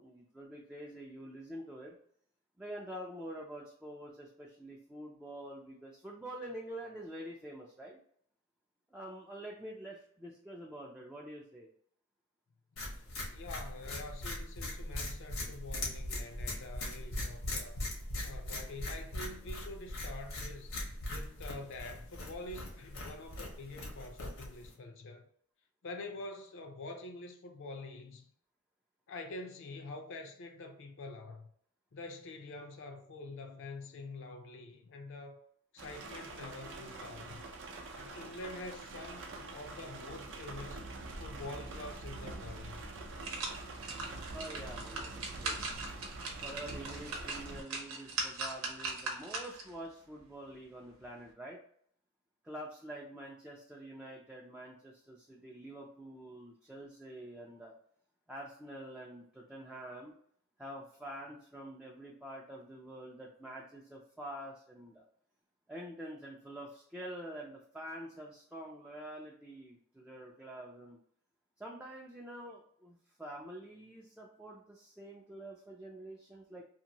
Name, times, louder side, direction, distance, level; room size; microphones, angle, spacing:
voice 1, 0.0-2.0 2.6-8.0 8.9-11.7 44.3-45.6 46.4-51.6 52.4-57.7 58.3-60.1 60.6-65.0 65.7-71.0 71.6-76.6, right 1 dB, 5° right, 0.3 m, -47 dB
sound 1, 12.8-24.7, left 1 dB, 90° left, 1.1 m, -40 dB
voice 2, 12.9-17.8 18.2-20.7 21.0-25.2 25.8-28.3 29.1-31.5 31.9-35.5 35.7-37.4 37.9-40.9 41.2-42.9, left 2 dB, 60° left, 0.5 m, -46 dB
sound 2, 35.8-47.6, right 2 dB, 60° right, 0.5 m, -45 dB
sound 3, 42.9-49.7 50.2-50.3, right 3 dB, 85° right, 0.8 m, -40 dB
2.8 x 2.6 x 2.8 m
head